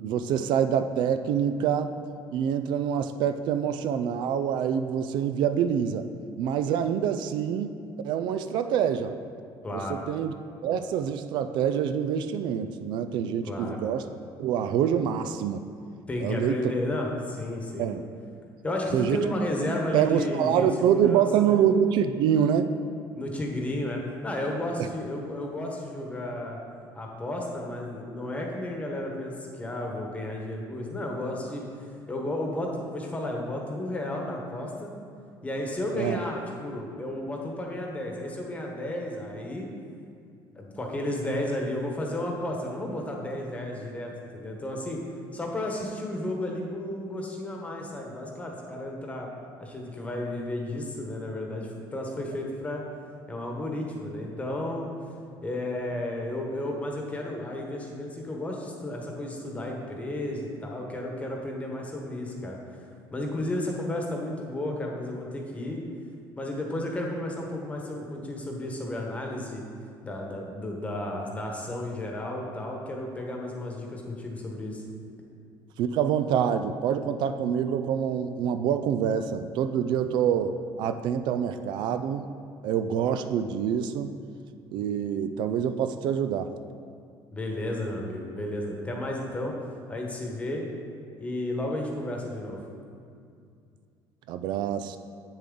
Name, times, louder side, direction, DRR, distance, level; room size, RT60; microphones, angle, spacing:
voice 1, 0.0-1.9 2.3-6.1 6.4-7.8 8.0-9.1 9.7-10.3 10.6-14.1 14.4-15.6 16.2-16.7 17.8-18.0 18.9-19.2 19.9-22.7 24.8-24.9 35.9-36.2 75.8-82.3 82.6-84.2 84.7-86.5 94.3-95.0, right 8 dB, 65° right, 9 dB, 0.3 m, -26 dB
voice 2, 9.6-10.0 13.4-13.8 16.1-17.9 18.6-21.6 23.1-26.6 26.9-31.7 32.1-34.9 35.4-39.7 40.5-45.0 45.3-49.3 49.6-52.8 53.3-54.9 55.4-62.6 63.1-65.8 66.4-69.6 70.0-74.8 87.3-89.5 89.9-90.6 91.2-92.6, left 1 dB, 15° left, 0 dB, 1.1 m, -33 dB
7.7 x 7.0 x 3.8 m, 2.4 s
cardioid pair, 140°, 8 cm